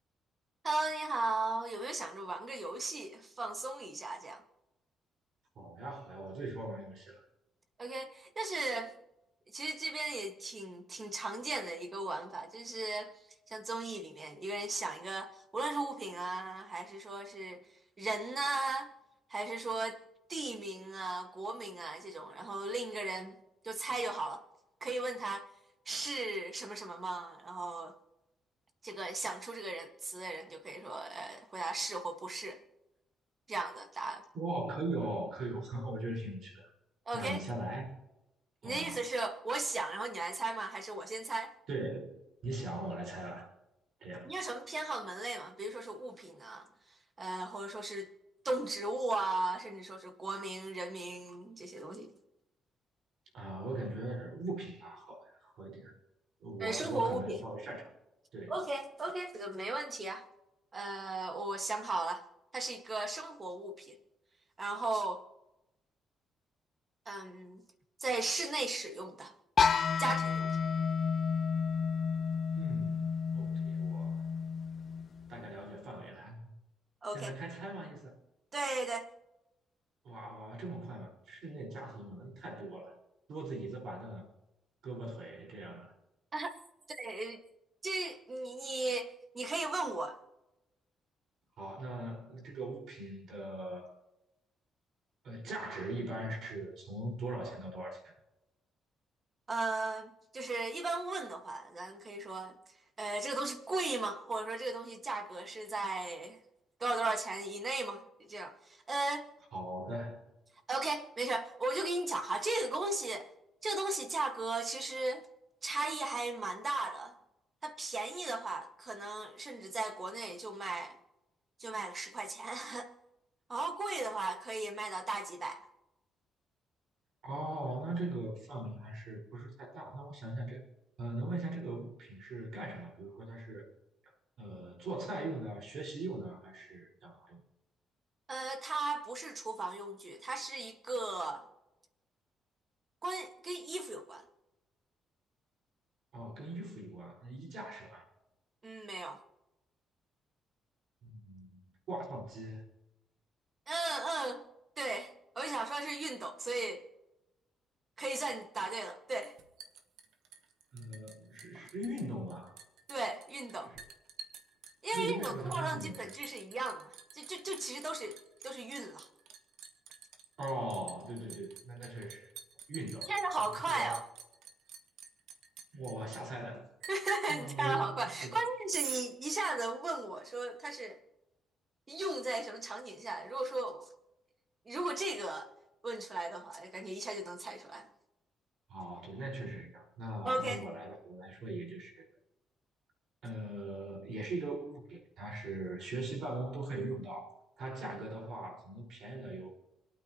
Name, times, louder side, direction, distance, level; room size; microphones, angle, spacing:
voice 1, 0.6-4.4 7.8-8.9 9.5-13.1 13.5-17.6 18.0-18.9 19.3-20.0 20.3-23.3 23.6-24.4 24.8-25.5 25.9-27.9 28.8-32.6 33.5-34.2 37.1-37.4 38.6-41.5 44.2-46.7 47.2-48.1 48.4-52.1 56.6-57.4 58.5-60.3 60.7-62.2 62.5-64.0 64.6-65.3 67.1-67.6 68.0-69.3 70.0-70.5 77.0-77.3 78.5-79.1 86.3-86.5 86.9-87.4 87.8-90.2 99.5-102.5 103.0-106.4 106.8-109.3 110.7-113.3 113.6-115.2 115.6-117.2 117.6-121.0 121.6-122.9 123.5-125.6 138.3-141.4 143.0-144.2 148.6-149.2 153.7-154.4 154.8-156.8 158.0-159.3 161.5-161.7 162.9-163.7 164.8-168.2 168.4-169.1 173.1-174.1 176.9-181.0 181.9-183.9 184.7-185.5 185.8-187.9 190.2-190.6, right 2 dB, 35° right, 1.8 m, -37 dB
voice 2, 5.5-7.2 34.3-36.7 37.1-38.0 38.6-39.0 41.7-43.5 44.0-44.3 53.3-56.0 56.4-57.9 58.3-58.6 72.6-74.2 75.3-76.5 77.1-78.2 80.0-83.0 83.3-84.3 84.8-85.9 91.6-93.9 95.2-98.1 109.5-110.3 127.2-130.6 131.0-133.7 134.4-137.4 146.1-148.1 151.0-151.6 151.9-152.6 160.7-162.6 163.6-163.8 164.9-166.0 170.4-172.3 172.7-173.1 173.4-174.0 175.7-176.7 177.3-178.4 188.7-192.0 193.2-199.5, right 2 dB, 70° right, 5.1 m, -40 dB
sound 1, 69.6-75.4, left 6 dB, 50° left, 1.0 m, -31 dB
Liquid, 159.2-161.1 161.4-162.0 162.3-176.2 176.8-177.4 178.7-179.1, right 8 dB, 90° right, 1.2 m, -45 dB
27.0 x 9.2 x 3.1 m
cardioid pair, 90°, 0 cm